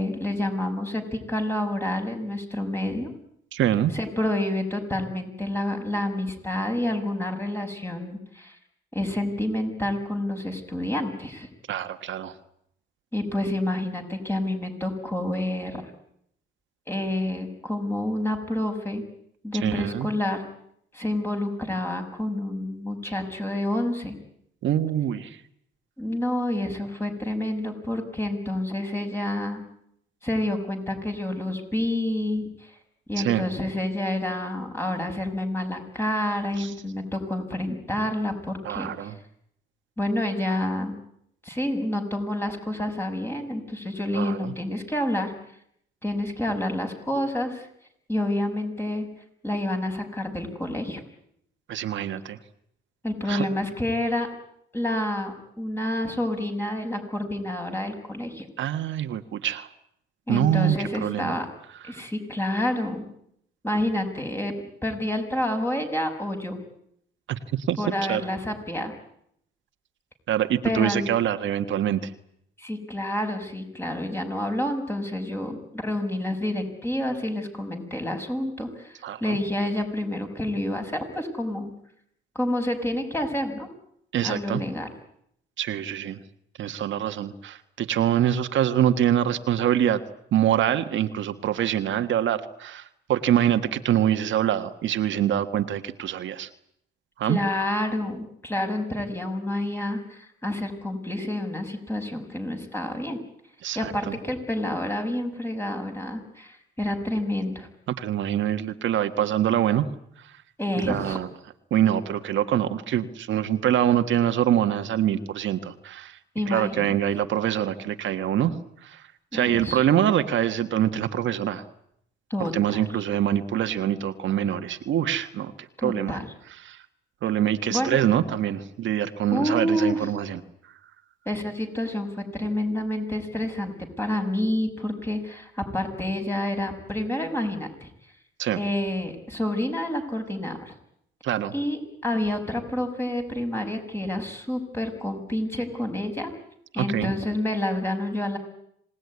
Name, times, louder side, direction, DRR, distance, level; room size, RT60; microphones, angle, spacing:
voice 1, 0.0-3.1 3.9-8.6 8.9-11.5 13.1-15.8 16.9-19.0 19.4-20.4 20.9-24.2 26.0-29.6 30.2-32.7 33.1-39.1 40.0-40.9 41.4-45.3 46.0-47.7 48.1-49.1 49.4-51.0 53.0-54.3 54.7-58.4 60.3-61.5 61.8-63.1 63.6-64.5 64.8-66.6 67.8-68.9 70.6-71.1 72.6-81.7 82.3-83.7 84.2-84.9 97.2-103.2 103.7-107.7 110.6-111.2 116.3-117.0 119.3-119.8 122.3-122.9 125.8-126.3 127.7-128.0 129.3-130.1 131.3-137.9 138.6-140.7 141.5-146.3 146.7-148.4, left 1 dB, 10° left, 4 dB, 6.0 m, -28 dB
voice 2, 3.5-3.9 11.7-12.3 19.6-20.1 24.6-25.4 33.2-33.4 36.6-36.7 38.6-39.2 44.1-44.5 51.7-52.4 53.3-53.4 58.6-59.7 60.3-61.3 61.8-61.9 67.3-67.8 68.1-68.2 70.3-72.1 79.0-79.4 84.1-84.6 85.6-86.2 86.6-90.0 90.3-96.5 97.2-97.4 103.6-104.2 108.0-109.9 110.8-111.3 111.7-116.2 116.5-118.6 118.8-119.0 119.3-121.6 122.5-125.5 125.8-126.2 126.6-126.8 127.2-130.4 138.4-138.6 141.2-141.5 146.8-147.1, right 10 dB, 70° right, 8 dB, 1.5 m, -25 dB
26.5 x 18.5 x 9.7 m, 0.73 s
cardioid pair, 90°, 20 cm